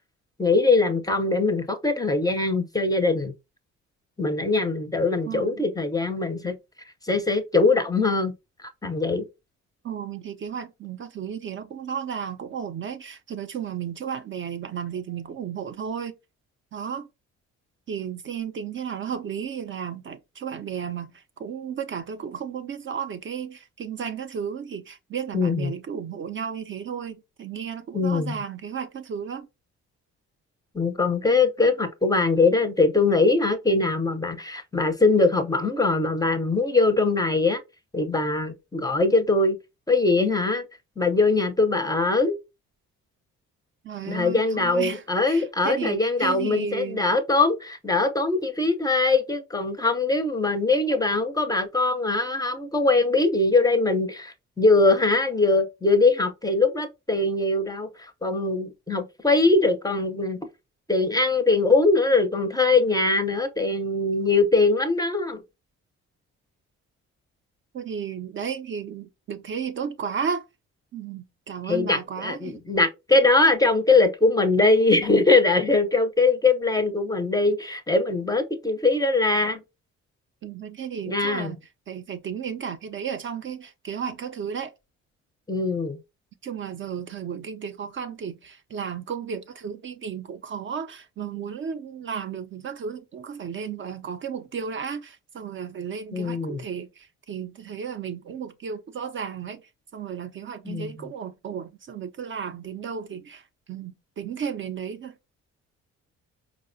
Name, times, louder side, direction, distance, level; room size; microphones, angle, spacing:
voice 1, 0.4-3.3 4.2-6.6 7.0-8.3 8.8-9.3 25.3-25.7 27.9-28.4 30.7-37.6 37.9-39.6 39.9-40.6 41.0-42.3 44.1-60.4 60.9-65.4 71.7-79.6 81.1-81.6 85.5-86.0 96.1-96.6 100.7-101.1, left 3 dB, 10° left, 0.5 m, -22 dB
voice 2, 5.3-5.6 9.8-16.1 16.7-17.1 17.9-29.5 43.8-47.1 67.7-70.4 70.9-72.6 80.4-81.6 81.9-84.7 86.4-105.1, right 7 dB, 40° right, 0.4 m, -34 dB
4.7 x 2.0 x 2.6 m
cardioid pair, 90°, 30 cm